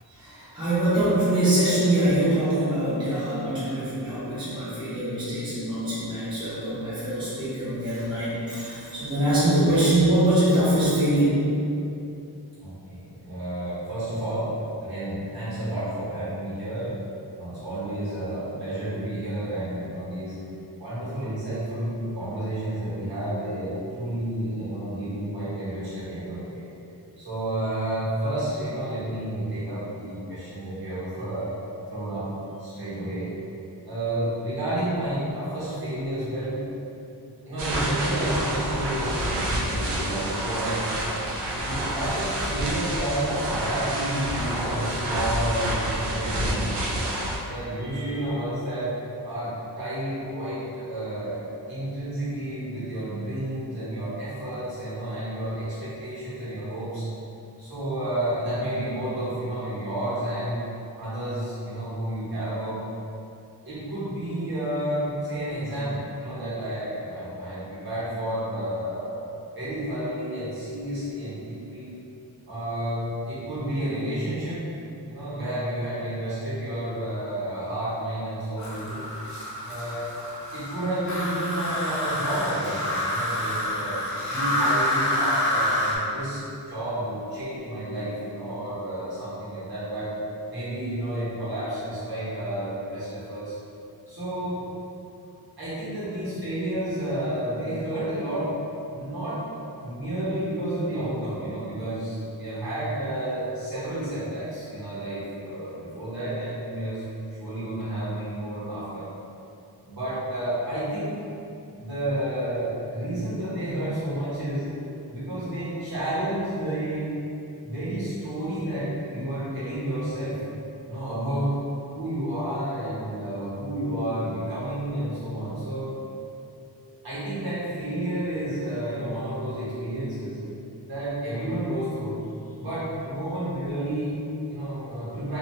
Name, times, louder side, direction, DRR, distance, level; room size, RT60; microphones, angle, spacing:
voice 1, 0.1-11.2, right 1 dB, 10° right, -12 dB, 0.6 m, -23 dB
voice 2, 12.6-14.5 14.8-17.0 17.4-20.4 20.8-26.7 27.2-31.5 31.9-32.3 32.6-33.3 33.8-36.6 37.5-40.9 41.6-47.1 47.5-48.9 49.2-51.4 51.7-57.1 57.6-60.7 61.0-62.8 63.6-69.2 69.5-71.9 72.5-74.6 75.1-79.0 79.6-80.1 80.5-84.0 84.3-90.1 90.5-93.6 94.1-94.6 95.6-98.5 98.9-99.4 99.8-107.0 107.3-109.1 109.8-111.1 111.7-114.7 115.1-117.1 117.6-120.4 120.8-121.6 121.9-125.9 127.0-130.4 130.9-132.2 132.5-135.4, right 1 dB, 60° right, -11 dB, 1.3 m, -30 dB
sound 1, 37.6-47.4, right 1 dB, 80° right, 0.6 m, -28 dB
sound 2, 78.6-86.0, left 1 dB, 45° left, 0.6 m, -28 dB
2.6 x 2.1 x 3.1 m, 2.7 s
wide cardioid pair, 160°, 41 cm